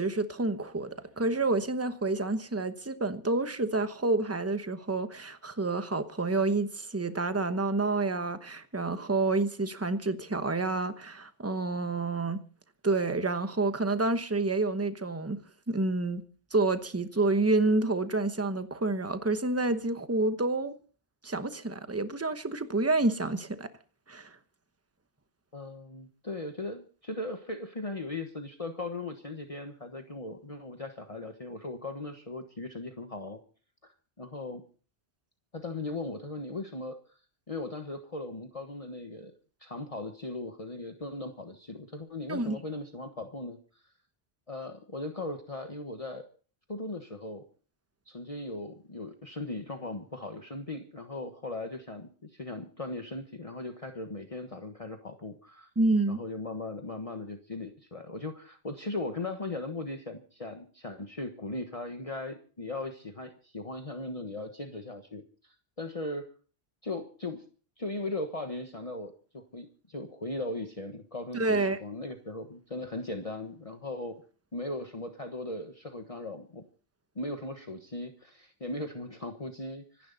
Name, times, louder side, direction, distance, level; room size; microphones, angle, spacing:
voice 1, 0.0-12.4 12.8-15.4 15.7-16.2 16.5-20.8 21.2-23.7 24.1-24.4 42.3-42.6 55.8-56.2 71.3-71.8, right 3 dB, 15° right, 1.0 m, -28 dB
voice 2, 25.5-33.4 33.8-34.6 35.5-37.0 37.5-39.3 39.6-43.6 44.5-46.2 46.7-47.4 48.1-55.7 56.1-66.3 66.8-67.4 67.8-74.2 74.5-76.6 77.1-80.1, left 2 dB, 30° left, 1.4 m, -38 dB
26.0 x 11.0 x 4.1 m
omnidirectional pair, 1.2 m